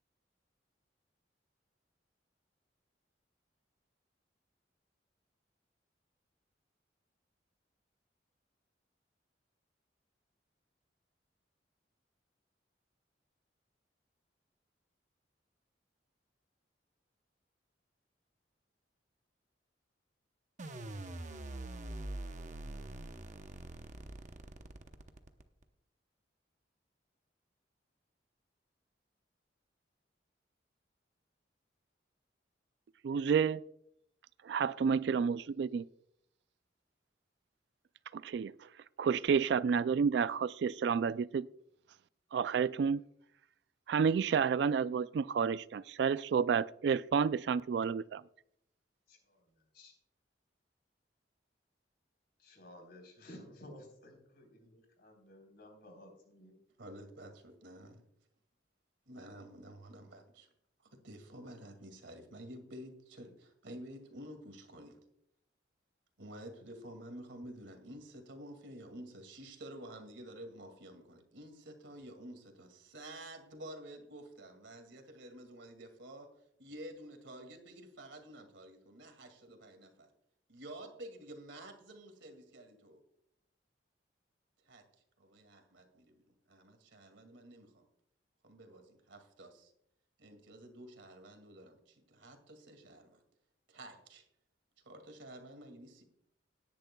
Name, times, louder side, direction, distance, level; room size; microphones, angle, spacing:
sound 1, 20.6-25.6, right 1 dB, 40° right, 0.8 m, -44 dB
voice 1, 33.0-33.6 34.4-35.9 38.1-38.7 39.0-41.5 42.3-43.0 43.9-48.2, right 6 dB, 65° right, 0.3 m, -30 dB
voice 2, 49.1-49.4 49.7-49.9 52.4-56.6, left 1 dB, 55° left, 3.9 m, -55 dB
voice 3, 56.8-58.0 59.1-60.5 60.9-65.0 66.2-76.3 76.6-80.1 80.5-83.0 84.7-84.9 85.2-87.8 88.4-89.7 90.2-93.2 93.7-94.2 94.8-96.0, right 1 dB, 85° right, 2.2 m, -50 dB
18.0 x 10.5 x 2.3 m
head